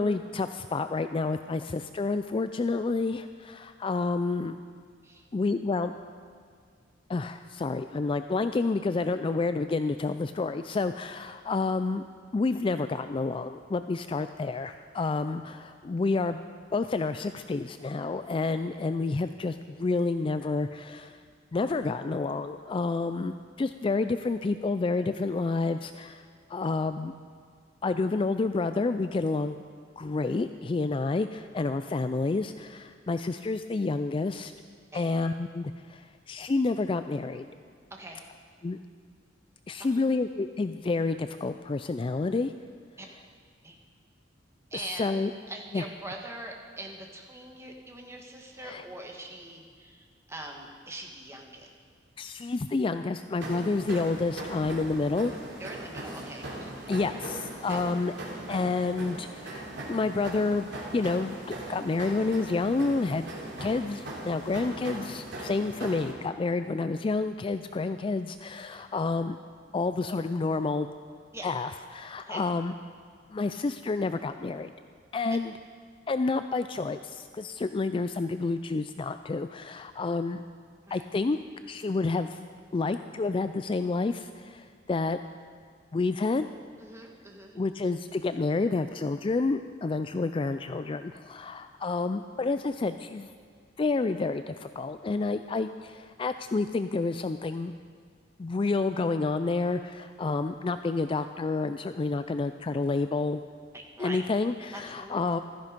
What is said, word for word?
really tough spot right now with my sister, unfortunately. Um, we, well, uh, sorry, I'm like blanking because I don't know where to begin to tell the story. So um, we've never gotten along. Let me start there. Um, we are both in our sixties now, and, and we have just really never, never gotten along. Um, just very different people, very different lives. Um, I do have an older brother. We get along great, he and I, and our families. My sister's the youngest, and she never got married. Okay. She really is a very difficult personality. And, so, and yeah. Your brother in between you, you and your sister, or is she, um, is she the youngest? She's the youngest. My brother's the oldest. I'm in the middle. You're in the middle, okay. Yes. Um, and my brother, you know, got married when he was young, had kids, now grandkids. Same for me. Got married when I was young, kids, grandkids, um, all the sort of normal path. Um, my sister never got married, and and not by choice, because certainly there are some people who choose not to. Um, I think she would have liked to have had the same life that we've had, which is to get married, have children, eventually grandchildren. Um, but as I said, she's very, very difficult. And I, I actually think there was something real going on there. Um, not being a doctor, I'm certainly not going to try to label anything. Uh,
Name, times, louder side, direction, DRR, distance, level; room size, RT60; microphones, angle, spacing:
voice 1, 0.0-4.6 5.3-5.9 7.1-12.0 12.3-16.4 16.7-21.2 21.5-26.2 26.5-27.1 27.8-29.6 30.0-34.5 34.9-37.5 38.6-38.8 39.7-42.5 44.7-45.3 45.7-45.8 48.6-48.8 52.2-55.3 56.9-58.1 58.5-63.3 63.6-69.4 69.7-70.9 71.4-72.7 73.3-74.7 75.1-75.5 76.1-80.4 80.9-81.4 81.7-85.2 85.9-86.5 87.5-93.3 93.8-97.7 98.4-103.4 104.0-105.4, left 3 dB, 25° left, 10 dB, 0.3 m, -29 dB
voice 2, 37.9-38.2 39.8-40.0 43.0-43.1 43.6-43.8 44.7-45.1 45.5-51.7 55.6-56.9 57.7-57.8 58.5-58.7 71.3-71.6 72.2-72.4 75.3-75.4 80.9-81.1 86.8-87.6 103.7-104.2 104.7-105.2, right 1 dB, 15° right, 1 dB, 1.6 m, -43 dB
sound 1, 53.4-66.1, right 1 dB, 65° right, 3.2 m, -39 dB
15.5 x 13.5 x 5.2 m, 2.1 s
head